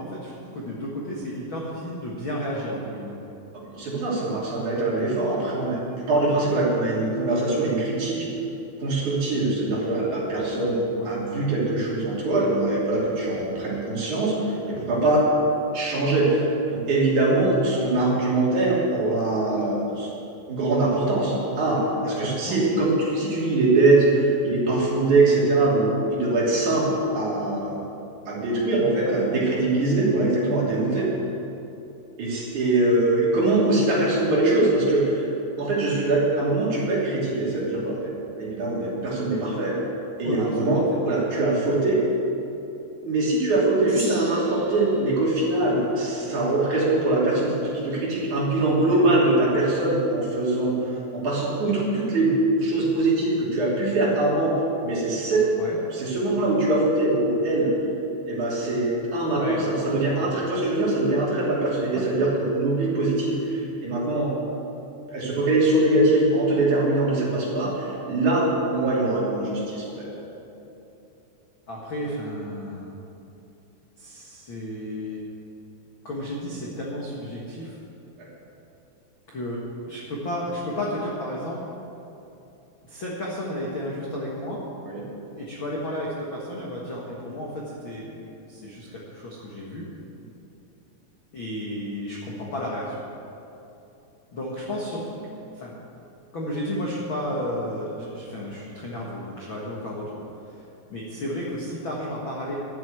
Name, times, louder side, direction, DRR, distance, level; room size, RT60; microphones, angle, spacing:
voice 1, 0.0-3.1 10.9-11.1 22.0-22.6 29.1-29.7 31.0-31.1 40.2-40.7 55.5-55.8 59.3-59.9 60.2-60.4 61.9-62.0 70.1-70.2 71.7-72.9 74.0-75.2 76.0-77.8 79.3-79.6 79.9-81.6 82.8-84.6 85.4-89.9 91.3-93.0 94.3-95.2 95.5-95.7 96.3-100.2 100.5-100.6 100.9-102.5, left 1 dB, 70° left, -4 dB, 1.1 m, -32 dB
voice 2, 3.7-8.3 8.8-15.2 15.7-20.1 20.5-26.9 27.1-27.8 28.3-31.1 32.2-35.3 35.6-38.1 38.4-39.7 40.2-42.0 43.0-54.5 54.8-55.4 55.9-57.7 58.3-64.3 65.1-70.1 78.2-78.3 84.9-85.0, right 2 dB, 45° right, -6 dB, 4.0 m, -23 dB
Gong, 43.9-46.5, right 1 dB, 20° right, 2.5 m, -41 dB
12.5 x 7.8 x 9.1 m, 2.9 s
omnidirectional pair, 5.1 m